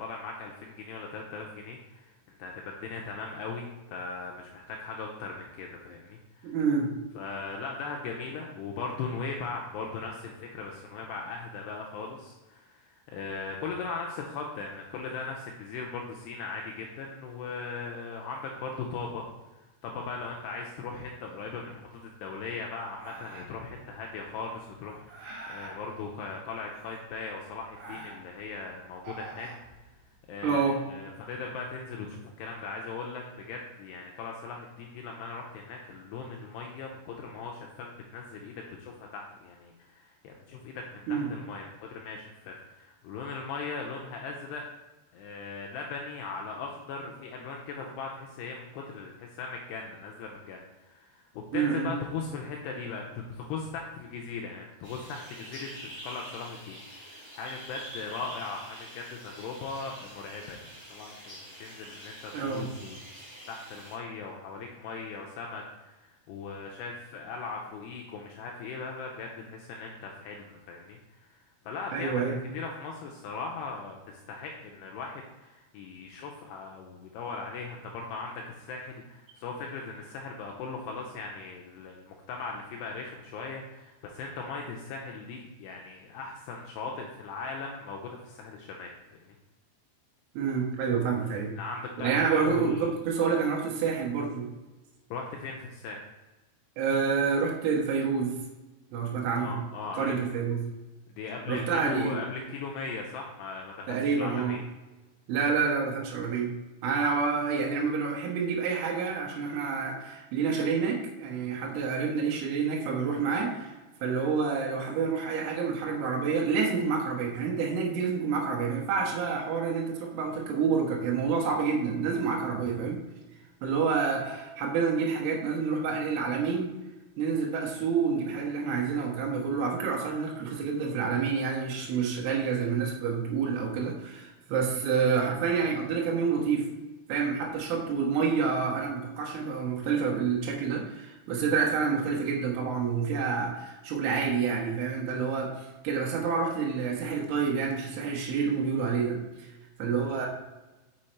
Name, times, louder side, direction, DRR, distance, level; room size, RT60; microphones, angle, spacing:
voice 1, 0.0-6.6 7.2-29.5 30.3-44.6 45.1-60.6 60.9-63.0 63.5-71.3 71.7-89.3 91.6-92.9 95.1-96.0 99.4-100.2 101.1-104.6, left 4 dB, 90° left, 0 dB, 2.4 m, -39 dB
voice 2, 6.4-6.9 30.4-30.8 41.1-41.4 51.5-52.0 62.3-62.7 71.9-72.5 90.4-91.5 92.0-94.5 96.8-98.4 98.9-99.6 100.0-100.6 101.5-102.2 103.9-104.6 105.3-106.5 106.8-123.0 123.6-126.7 127.2-136.7 137.1-149.5 149.8-150.3, right 5 dB, 90° right, -1 dB, 3.7 m, -28 dB
sound 1, 23.0-23.7 24.5-25.8 26.6-27.3 27.6-28.5 28.9-30.2, right 2 dB, 55° right, 3.2 m, -45 dB
sound 2, 54.8-64.0, right 1 dB, 15° right, 1.0 m, -46 dB
6.5 x 6.2 x 4.3 m, 1.1 s
omnidirectional pair, 5.5 m